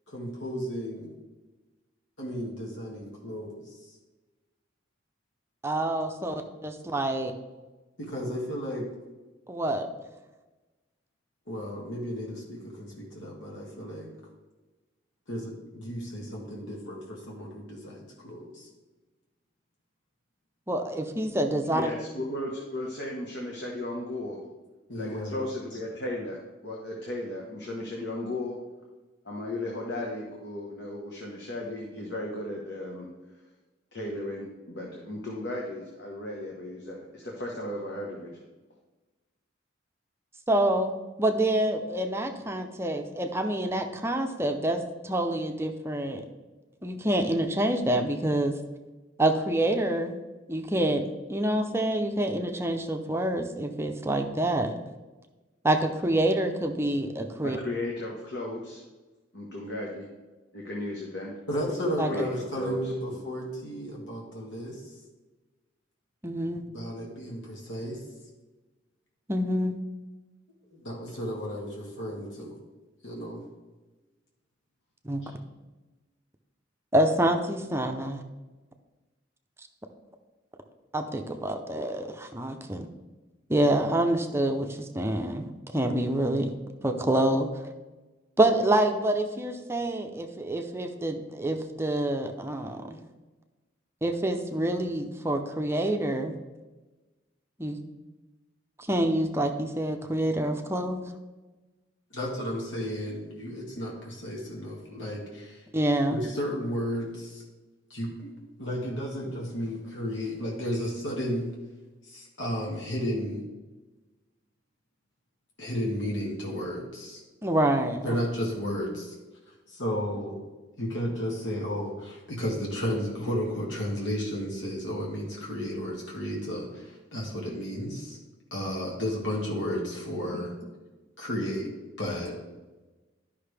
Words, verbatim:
composing, I mean, designing clothes. Oh, so just like... Because I feel like... What? Well, maybe a native speaker can speak to that, but I feel like there's a, you say something different for someone who designs clothes. Well, if he's a designer... Yes, we'll, we'll say, Mshoni said you on go. Like it's also to be a tailor, what a tailor. Mshoni said you on go. Amayule hodari ushoneshaji. He's very good at um, tailoring, but mtungaji, I rarely ever use that. It's the first time I've ever heard of it. So, but then in that context, and I mean in that concept, that's totally a different. You can't interchange that because a creator, you can't. You know what I'm saying? You can't interchange those words if it's like that. Like a creator could be a creator. A creator of clothes, mtungaji. You can use it then. But that's what like I was telling you before, T, about the list. Mm-hmm. About it being precise. Mm-hmm. That was sort of what I was referring to, you know. Okay. Asante Sana. I'll think about that. Okay. Yeah, I understood what you're saying. Can't be really for clothes. But like, but if you're saying if if if the if the um if it's really for creator, you can't use, like you said, creator of clothes. That's what I'm saying. You, it's not precise enough. Like, yeah, with certain words, you like it doesn't just mean create. Like, there's a sudden, um, hidden, hidden meaning to words. Right. They're not just words. So you can't just say, oh, because the trans quote unquote translation says, oh, it means create or it's creator. That's what it means. Uh, there's a bunch of words for create, but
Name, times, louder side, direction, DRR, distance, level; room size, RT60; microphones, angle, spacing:
voice 1, 0.1-1.0 2.2-3.5 8.0-8.8 11.5-14.1 15.3-18.7 24.9-25.4 61.5-64.8 66.7-68.0 70.7-72.6 73.0-73.4 75.2-75.3 102.1-105.6 106.1-107.4 107.9-108.3 108.6-111.5 112.0-113.4 115.6-117.2 118.0-119.1 119.7-120.4 120.8-128.2 128.5-130.5 131.2-132.3, equal, 80° left, -3 dB, 1.7 m, -33 dB
voice 2, 5.6-6.3 6.6-7.3 9.5-9.9 20.7-21.9 40.5-40.9 41.2-46.2 46.8-48.5 49.2-50.1 50.5-51.0 51.3-54.7 55.6-57.6 62.0-62.1 66.2-66.6 69.3-69.7 75.0-75.2 76.9-78.2 80.9-82.9 83.5-86.5 86.8-87.5 88.4-92.8 94.0-96.3 97.6-97.8 98.9-101.1 105.7-106.2 117.4-118.2, right 1 dB, 15° right, 4 dB, 0.6 m, -27 dB
voice 3, 21.7-24.4 24.9-26.4 26.6-28.6 29.2-33.1 33.9-38.3 57.4-58.8 59.3-60.1 60.5-61.3 62.1-63.2, left 1 dB, 60° left, -2 dB, 1.3 m, -35 dB
11.5 x 5.7 x 3.4 m, 1.2 s
head